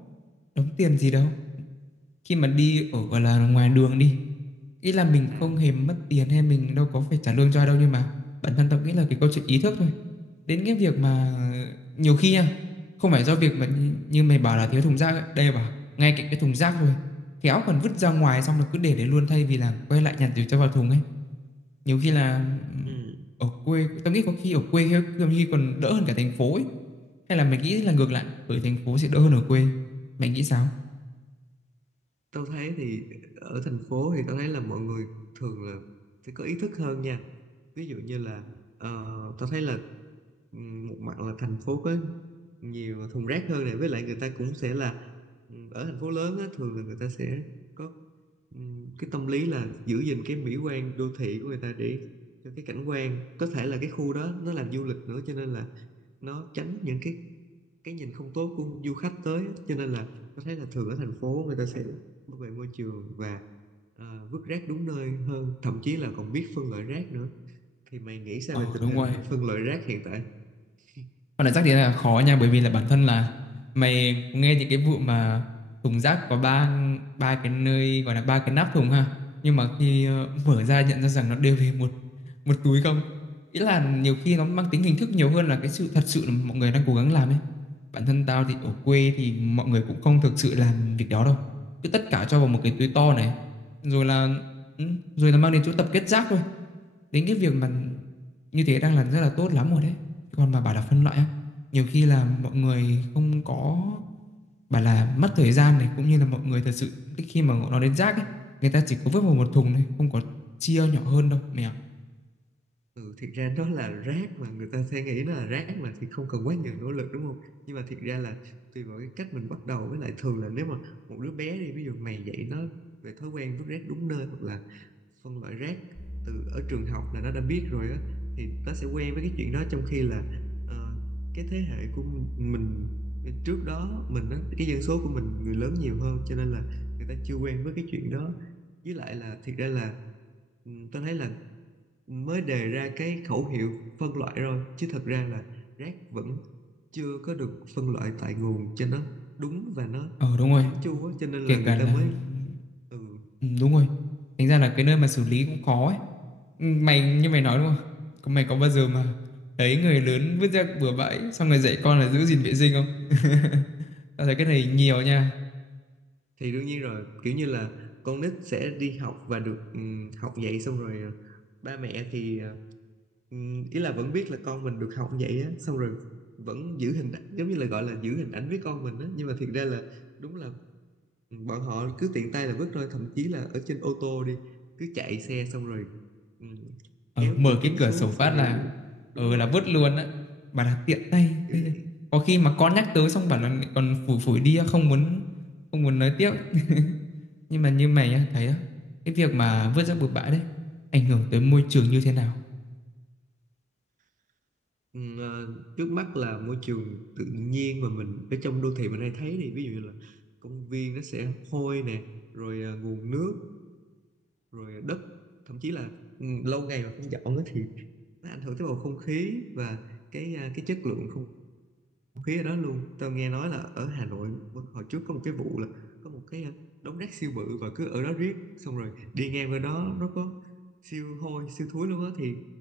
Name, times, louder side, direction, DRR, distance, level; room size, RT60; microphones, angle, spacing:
voice 1, 0.6-1.3 2.3-4.2 4.8-8.1 8.4-9.9 10.5-12.5 13.0-15.7 16.0-17.0 17.4-21.0 21.9-23.0 23.4-26.7 27.3-29.7 30.2-30.7 68.5-69.2 71.4-73.3 73.7-75.4 75.8-79.1 79.4-81.9 82.5-83.0 83.5-87.4 87.9-91.4 91.9-93.3 93.8-94.4 94.8-96.4 97.1-98.0 98.5-100.0 100.3-101.3 101.7-104.0 104.7-106.9 107.3-108.2 108.6-110.2 110.6-111.7 150.2-150.7 151.5-152.5 153.4-153.9 154.4-156.0 156.6-157.8 158.2-159.1 159.6-163.9 164.2-165.3 187.2-188.6 189.2-190.1 190.5-191.7 192.1-195.2 195.7-196.9 197.5-198.6 199.1-200.5 200.9-202.4, left 2 dB, 35° left, 11 dB, 0.6 m, -22 dB
voice 2, 5.3-5.7 22.9-23.3 32.3-33.1 33.4-35.1 35.4-35.8 36.2-37.2 37.8-39.8 40.5-42.1 42.6-45.0 45.5-47.5 47.8-47.9 48.5-52.0 52.4-55.7 56.2-57.2 57.8-60.1 60.4-62.0 62.3-63.4 64.0-67.3 67.9-70.3 70.9-71.1 113.0-117.4 117.7-118.4 118.7-122.7 123.0-124.9 125.2-125.8 126.2-128.0 128.4-130.4 130.7-131.0 131.3-132.9 133.2-136.7 137.0-138.4 138.8-140.0 140.7-141.4 142.1-145.4 145.8-146.4 146.9-149.1 149.4-150.1 150.6-152.2 152.9-153.2 166.4-171.4 171.6-172.6 173.3-176.0 176.4-179.8 180.2-180.6 181.3-184.4 184.8-185.9 186.4-186.8 187.2-188.7 189.1-189.6 191.5-191.9 204.9-210.1 210.4-212.0 212.3-213.4 214.5-215.1 215.5-215.9 216.2-217.7 218.2-219.8 220.1-221.3 222.2-225.7 226.0-226.5 226.8-230.3 230.8-232.4, right 3 dB, 45° right, 13 dB, 0.6 m, -32 dB
sound 1, 125.9-137.4, equal, 10° left, 2.9 m, -34 dB
23.0 x 9.3 x 4.0 m, 1.4 s
head